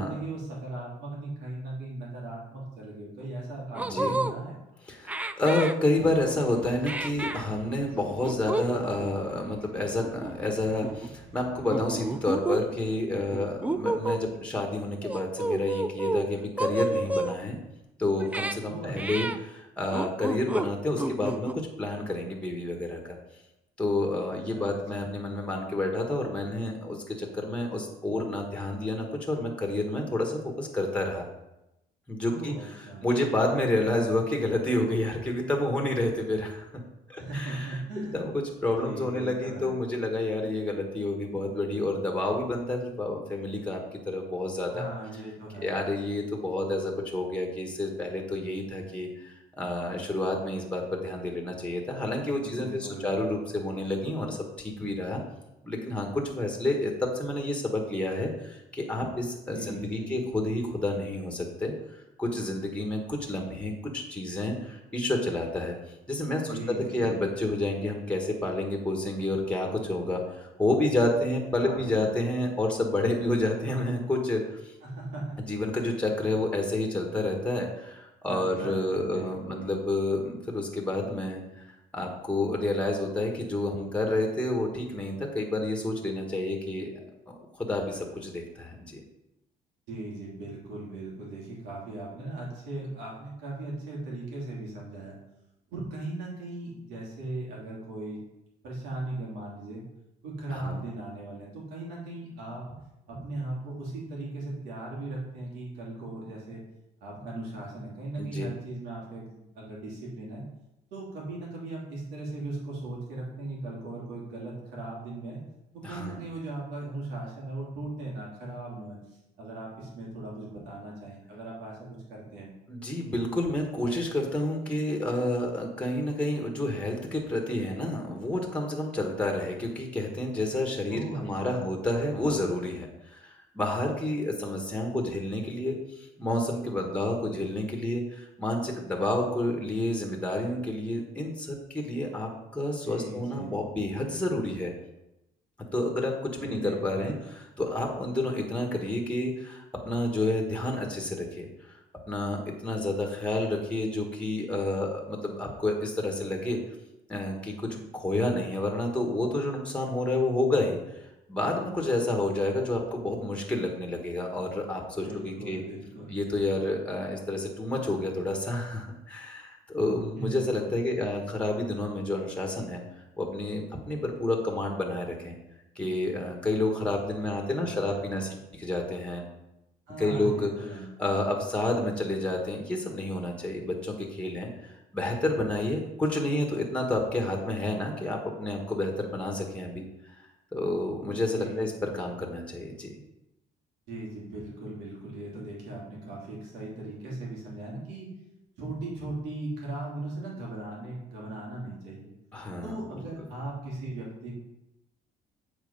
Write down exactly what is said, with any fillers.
देखिए वो सकारात्मक नहीं, कहीं न कहीं नकारात्मक चले गए, कोई ऐसा काम जी। आपने करा है? अ, कई बार ऐसा होता है ना कि हमने बहुत ज़्यादा अ, मतलब एज़ अ एज़ अ मैं आपको बताऊँ सीधे तौर पर कि अ, मैं मैं जब शादी होने के बाद से मेरा एक ये था कि अभी करियर नहीं बना है, तो कम से कम ओके। पहले अ, करियर बनाते हैं, उसके बाद में कुछ प्लान करेंगे बेबी वगैरह का। तो अ, ये बात मैं अपने मन में मान के बैठा था और मैंने उसके चक्कर में उस ओर ना ध्यान दिया ना कुछ और मैं करियर में थोड़ा-सा फ़ोकस करता रहा। जो कि ओह! अच्छा। मुझे बाद में रियलाइज़ हुआ कि गलती हो गई यार क्योंकि तब हो नहीं रहे थे मेरा। फिर तब कुछ प्रॉब्लम्स जी, होने वो तो लगी तो है। मुझे लगा यार ये गलती हो गई बहुत बड़ी और दबाव भी बनता है फिर फ फैमिली का आपकी तरफ बहुत ज़्यादा हाँ, ये तो कि है। यार ये तो बहुत ऐसा कुछ हो गया कि इससे पहले तो यही था कि अ, शुरुआत में इस बात पर ध्यान दे लेना चाहिए था। हालाँकि वो चीज़ें फिर बिल्कुल। सुचारू रूप से होने लगीं और सब ठीक भी रहा। लेकिन हाँ, कुछ फ़ैसले अ, तब से मैंने ये सबक लिया है कि आप इस अ, जी, ज़िंदगी के खुद ही खुदा नहीं हो सकते। कुछ ज़िंदगी में कुछ लम्हे, कुछ चीज़ें ईश्वर चलाता है। जैसे मैं सोचता था जी, कि जी। यार बच्चे हो जाएँगे, हम कैसे पालेंगे-पोसेंगे और क्या कुछ होगा। हो भी जाते हैं, पल भी हाँ। जाते हैं और सब बड़े भी हो जाते हैं। कुछ जीवन का जो चक्र है वो ऐसे ही चलता रहता है और चलता रहता है, अ, बिल्कुल। मतलब अ, फिर उसके बाद में आपको रियलाइज़ होता है कि जो हम कर रहे थे वो ठीक नहीं था। कई बार ये सोच लेना चाहिए कि अ, खुदा भी सब कुछ देखता है। जी। जी, जी। बिल्कुल, बिल्कुल। देखिए काफ़ी आपने ना अच्छे आपने काफ़ी अच्छे तरीके से भी समझाया और कहीं न कहीं जैसे अगर कोई परेशानी अगर मान लीजिए कोई ख़राब हाँ। दिन आने वाले हैं, तो कहीं न कहीं आप अपने आप को उसी तरीके से तैयार भी रखते हैं कि कल को जैसे आपका अनुशासन है, कहीं न कहीं जी। हर चीज़ में आपका एक अगर डिसिप्लिन है, तो कभी न कभी आप इस तरह से भी उसको सोच के रखते हैं कि कल को अगर कोई गलत ख़राब दिन में है, तो कहीं न हाँ। कहीं वो जो आपका अनुशासन है, वो टूटे ना, ख़राब ना हो। अगर आप इसमें थोड़ा कुछ बताना चाहें, अगर आप ऐसा कुछ करते हैं? जी, बिल्कुल, मैं कोशिश करता हूँ कि अ अ, कहीं न कहीं जो हेल्थ के प्रति है ना, वो कम से कम चलता रहे क्योंकि कहते हैं जैसा शरीर ओह! हमारा अच्छा। होता है, वो ज़रूरी है। बाहर की समस्याओं को झेलने के लिए, मौसम के बदलाव को झेलने के लिए, मानसिक दबाव को लिए, ज़िम्मेदारियों के लिए, इन सब के लिए आपका स्वस्थ जी, होना जी। ब बेहद ज़रूरी है। तो अगर आप कुछ भी नहीं कर पा रहे हैं, तो आप उन दिनों इतना करिए कि अपना जो है ध्यान अच्छे से रखिए। अपना इतना ज़्यादा ख़्याल रखिए जो कि अ, मतलब आपको इस तरह से लगे अ, कि कुछ खोया नहीं है, वरना तो वो तो जो नुकसान हो रहा है वो होगा ही। बाद में कुछ ऐसा हो जाएगा जो आपको बहुत मुश्किल लगने लगेगा और आप सोचोगे कि बिल्कुल, बिल्कुल। ये तो यार अ, इस तरह से टू मच हो गया थोड़ा-सा। तो मुझे ऐसा लगता है कि अ, खराबी दिनों में जो अनुशासन है, वो अपनी अपने पर पूरा कमांड बनाए रखें। कि अ, कई लोग खराब दिन में आते हैं ना शराब पीना सीख जाते हैं, कई हाँ, लोग ये तो है। अ, अवसाद में चले जाते हैं, ये सब नहीं होना चाहिए, बच्चों के खेल हैं। बेहतर बनाइए, कुछ नहीं है तो इतना तो आपके हाथ में है ना कि आप अपने आप को बेहतर बना सकें अभी। तो मुझे ऐसा लगता है इस जी। पर काम करना चाहिए। जी। जी, जी। बिल्कुल, बिल्कुल। ये तो देखिए आपने काफ़ी एक सही तरीके से भी समझाया ना कि छोटी-छोटी खराब दिनों से ना घबराने घबराना नहीं चाहिए। हाँ, तो अगर बिल्कुल। आप किसी व्यक्ति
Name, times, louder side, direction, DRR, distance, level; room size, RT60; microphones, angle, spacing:
voice 1, 0.0-4.6 18.7-19.3 24.3-25.1 32.3-33.1 37.2-38.2 38.8-39.7 44.7-45.7 52.4-53.1 59.5-60.1 66.5-67.2 71.6-72.1 74.8-75.4 78.3-79.7 89.9-95.2 95.7-98.2 98.6-99.8 100.2-102.7 103.1-106.6 107.0-110.4 110.9-115.4 115.9-119.0 119.4-122.5 130.9-131.6 142.8-143.5 146.4-147.2 165.0-166.2 170.1-170.6 177.2-178.3 179.9-180.9 191.4-191.6 191.9-192.0 193.9-198.1 198.6-202.1 202.6-204.3, right 2 dB, 90° right, -4 dB, 2.9 m, -38 dB
sound 1, 3.2-3.3 3.7-4.3 5.1-5.7 6.8-7.4 8.2-8.7 9.0-9.2 10.0-10.5 10.8-11.1 11.7-12.6 13.1-14.2 15.0-16.3 16.6-17.4 18.2-18.5 19.0-19.4 19.9-20.7 21.0-21.5, right 2 dB, 10° right, 0.3 m, -30 dB
voice 2, 3.8-4.2 4.9-17.6 18.0-23.2 23.8-31.3 32.1-36.7 37.1-37.7 38.1-43.8 44.1-44.9 45.6-55.2 55.6-65.7 66.1-74.7 75.5-81.6 81.9-87.0 87.3-89.0 100.5-100.8 108.2-108.5 115.8-116.2 122.7-144.7 145.7-151.8 152.1-156.6 157.1-160.8 161.3-165.6 166.1-172.8 173.2-175.4 175.7-178.3 178.6-179.2 180.0-189.8 190.2-192.9 202.3-203.0, left 1 dB, 5° left, 1 dB, 1.5 m, -29 dB
Helicopter flying over hospital grounds, 5.9-14.3, right 3 dB, 60° right, 1.5 m, -49 dB
7.5 x 4.5 x 5.4 m, 0.90 s
cardioid pair, 110°, 17 cm